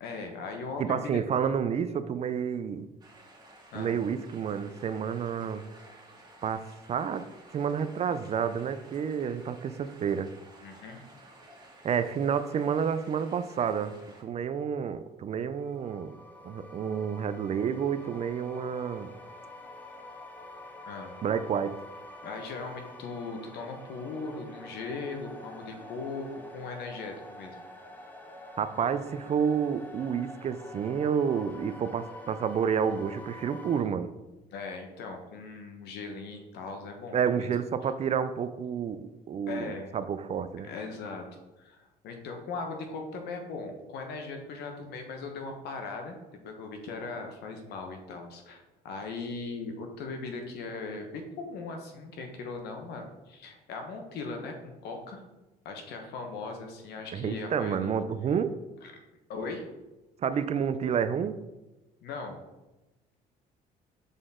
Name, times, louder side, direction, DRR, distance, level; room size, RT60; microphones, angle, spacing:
voice 1, 0.0-1.2 3.7-4.0 10.6-11.0 20.9-21.1 22.2-27.6 34.5-37.5 39.5-39.9 40.6-41.3 41.6-46.2 46.4-55.2 55.6-58.0 58.8-58.9 59.3-59.7 62.0-62.4, left 4 dB, 75° left, 4 dB, 1.1 m, -39 dB
voice 2, 0.8-2.9 3.7-5.6 6.4-6.6 6.9-7.3 7.5-10.3 11.8-16.2 16.4-19.1 21.2-21.7 28.6-34.1 37.1-40.7 57.1-58.6 60.2-61.4, right 7 dB, 40° right, 12 dB, 0.4 m, -29 dB
sound 1, 3.0-14.2, right 1 dB, 25° right, 1.8 m, -53 dB
sound 2, 15.6-33.8, left 1 dB, 10° left, 0.9 m, -47 dB
6.6 x 4.2 x 3.7 m, 1.0 s
cardioid pair, 110°, 17 cm